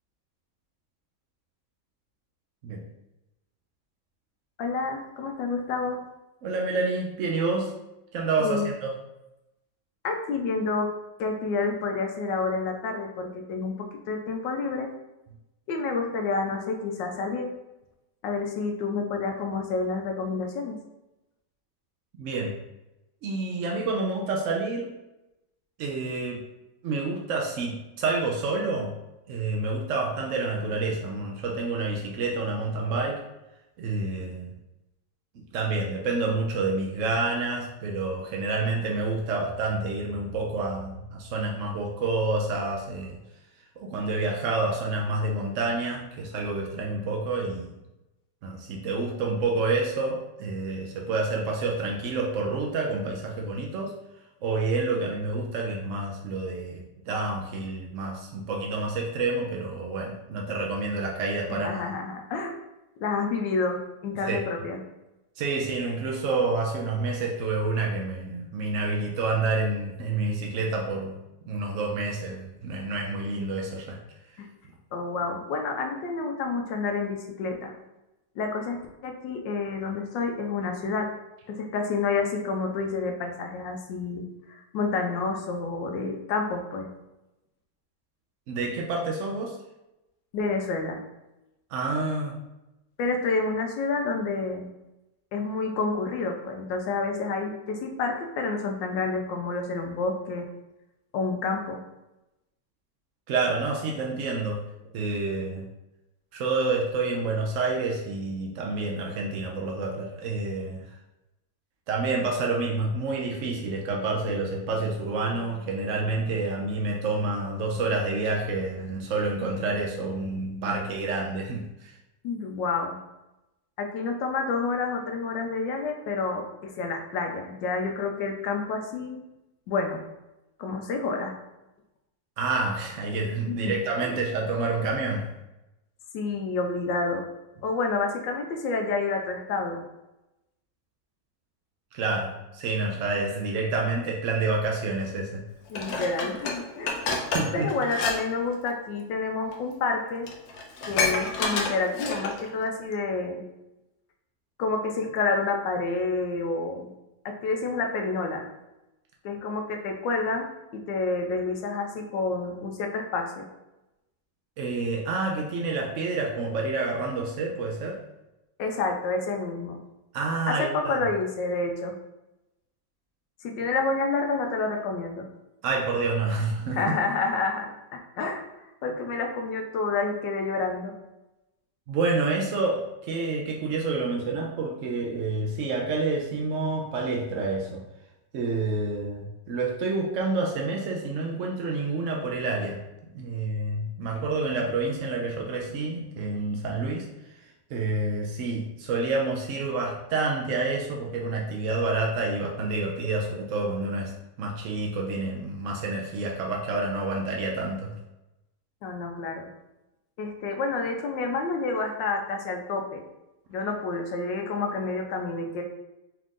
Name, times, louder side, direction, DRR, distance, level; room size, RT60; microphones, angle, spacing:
voice 1, 4.6-6.0 8.4-8.7 10.0-10.9 11.2-14.9 15.7-17.5 18.2-20.7 61.5-62.6 63.0-64.8 74.4-74.5 74.9-77.7 78.4-78.8 79.0-81.1 81.5-86.9 90.3-91.0 93.0-94.6 95.3-100.5 101.1-101.8 122.2-123.0 123.8-129.2 129.7-130.0 130.6-131.4 133.5-134.2 136.1-137.2 137.6-139.8 145.7-147.0 147.5-150.3 150.9-153.4 154.6-156.9 157.2-158.5 159.2-160.5 160.7-163.5 168.6-169.8 170.5-172.0 173.4-175.3 176.6-180.9 208.8-209.5 210.2-213.0 213.5-215.6, left 4 dB, 85° left, 3 dB, 1.3 m, -29 dB
voice 2, 6.4-7.7 8.1-8.9 22.2-22.6 23.2-24.9 25.8-26.4 26.8-28.9 29.3-33.2 33.8-34.5 35.5-43.2 43.8-47.7 48.4-53.9 54.4-61.8 64.3-64.4 65.4-71.2 71.5-74.0 88.5-89.6 91.7-92.4 103.3-104.6 104.9-105.7 106.3-110.8 111.9-121.9 132.4-135.3 141.9-145.4 147.3-147.7 164.6-168.0 170.1-170.9 175.6-176.8 181.9-187.8 188.3-197.1 197.7-204.1 204.4-207.9, right 3 dB, 70° right, 0 dB, 0.7 m, -28 dB
Dishes pots and pans, 145.7-148.2 148.5-148.7 149.5-149.6 150.0-150.1 150.3-152.5 152.9-153.0, left 3 dB, 65° left, 1.1 m, -29 dB
4.5 x 2.5 x 3.6 m, 0.95 s
omnidirectional pair, 1.9 m